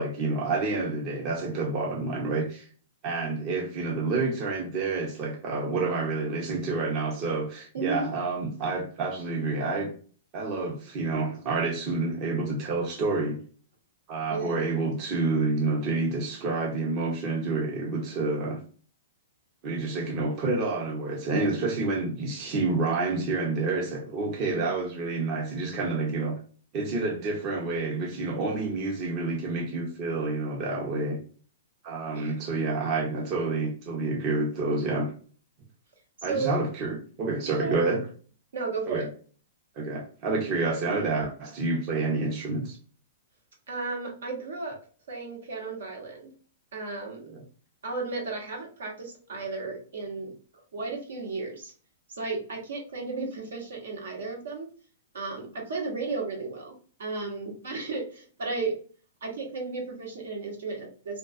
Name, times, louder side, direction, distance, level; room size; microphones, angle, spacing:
voice 1, 0.0-2.7 3.0-9.9 10.3-13.4 14.1-18.6 19.6-26.4 26.7-31.2 31.8-35.1 36.2-38.1 38.9-39.1 39.7-42.8 47.3-47.4, right 3 dB, 35° right, 0.6 m, -28 dB
voice 2, 7.7-8.1 14.3-14.6 24.4-24.6 32.1-32.3 36.2-36.5 37.4-37.8 38.5-39.1 43.7-44.8 45.1-46.3 46.7-47.3 47.8-50.3 50.7-51.7 52.1-54.7 55.1-58.7 59.2-61.2, right 3 dB, 85° right, 1.0 m, -34 dB
2.4 x 2.2 x 2.4 m
hypercardioid pair, 145°, 0 cm